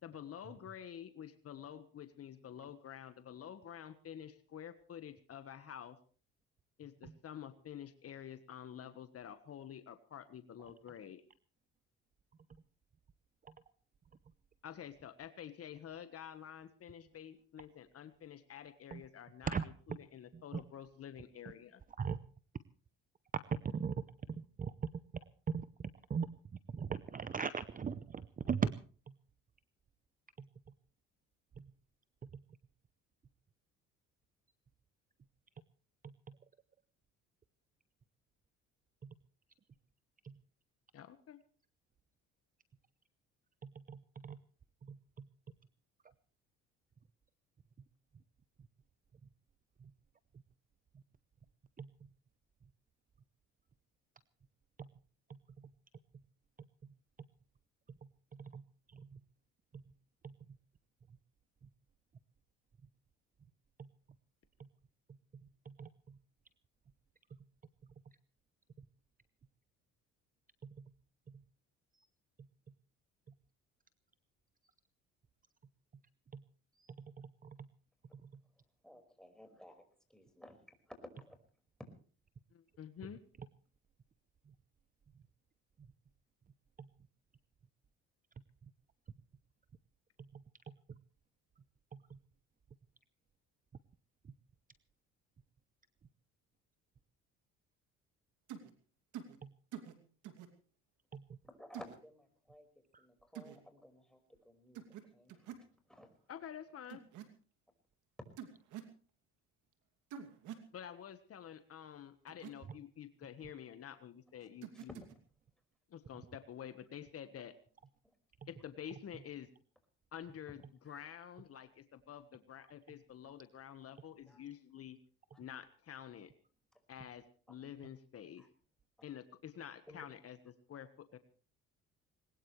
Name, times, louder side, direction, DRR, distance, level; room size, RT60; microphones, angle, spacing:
voice 1, 0.0-6.0 6.8-11.2 14.6-21.8 40.9-41.4 82.5-83.2 106.3-107.0 110.7-114.9 115.9-117.5 118.5-119.5 120.1-125.0 125.4-126.3 126.9-128.4 129.0-131.2, left 9 dB, 50° left, 10 dB, 1.4 m, -49 dB
voice 2, 24.3-24.7 25.5-26.3 26.7-28.8 30.4-30.5 31.6-31.7 32.2-32.4 36.0-36.4 39.0-39.1 40.2-40.4 43.6-44.4 44.8-45.3 49.8-49.9 51.8-51.9 54.8-54.9 55.3-55.4 58.3-58.6 58.9-59.2 59.7-59.8 60.2-60.3 63.8-63.9 64.6-64.7 65.7-66.2 70.6-70.8 76.3-76.4 76.8-77.7 78.2-78.3 86.8-86.9 90.2-90.7 91.9-92.2 99.4-99.5 101.1-101.4 102.9-103.0, right 6 dB, 25° right, 14 dB, 0.7 m, -40 dB
voice 3, 78.8-79.8 80.1-80.6 80.9-81.4 81.8-81.9 101.4-102.7 103.0-104.8 105.1-106.1 114.7-114.8 120.9-121.1 124.3-124.4 125.3-125.4 128.4-128.5 129.9-130.1, left 1 dB, ahead, 5 dB, 5.3 m, -56 dB
sound 1, 98.5-98.7 99.1-99.4 99.7-99.9 100.2-100.5 101.7-102.0 103.3-103.6 104.7-105.0 105.3-105.7 106.9-107.3 108.4-108.9 110.1-110.7 112.3-112.5 114.6-115.1, right 9 dB, 75° right, 2.7 m, -47 dB
21.0 x 19.5 x 3.3 m, 0.40 s
supercardioid pair, 90°, 30 cm